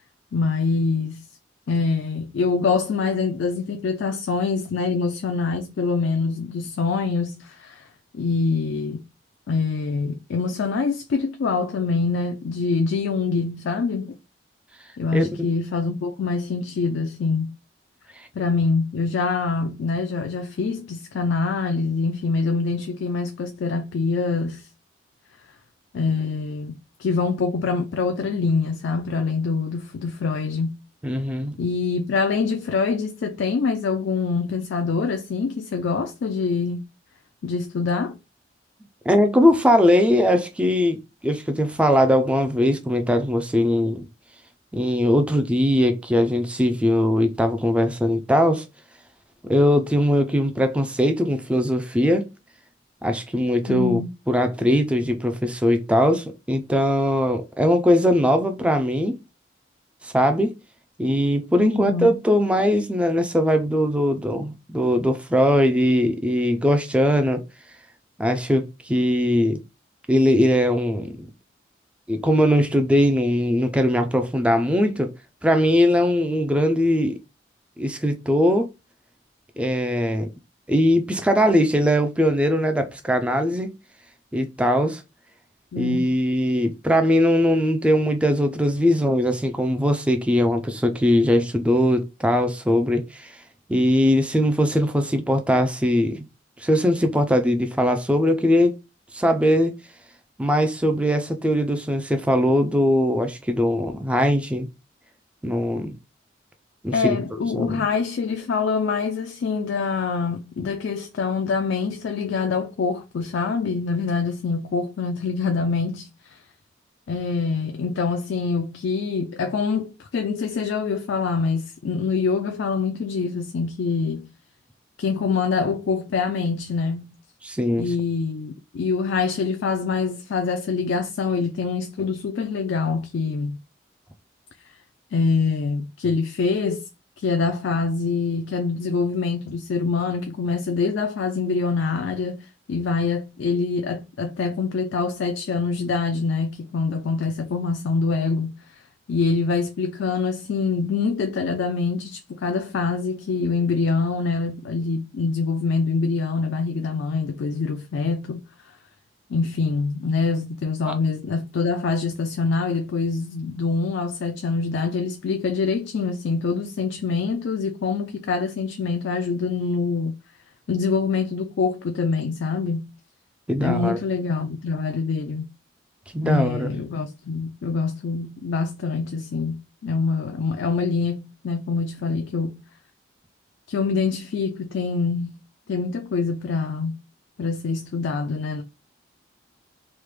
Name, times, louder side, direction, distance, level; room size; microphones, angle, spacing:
voice 1, 0.3-1.2 1.7-7.9 8.1-9.0 9.5-14.1 15.0-17.5 18.3-24.7 25.9-30.8 31.6-36.9 37.4-38.2 53.7-54.1 61.6-62.1 85.7-86.1 106.9-116.4 117.1-124.3 125.0-127.2 127.8-133.6 135.1-136.9 137.2-148.6 149.1-158.4 159.3-170.1 170.7-172.9 173.6-175.4 176.2-182.6 183.7-185.4 185.7-187.0 187.4-188.6, left 4 dB, 85° left, 0.3 m, -25 dB
voice 2, 31.0-31.6 39.1-44.1 44.7-48.7 49.4-52.2 53.0-59.2 60.0-60.5 61.0-67.4 68.2-69.6 70.1-71.3 72.1-75.1 75.4-77.2 77.8-78.7 79.6-80.3 80.7-83.7 84.3-85.0 85.8-93.3 93.7-96.3 96.6-98.8 99.1-99.7 100.4-104.7 105.4-106.0 106.8-107.2 107.5-107.9 127.4-127.8 160.9-161.0 173.5-174.0 176.1-176.7, equal, 5° right, 0.3 m, -20 dB
3.2 x 2.1 x 3.1 m
head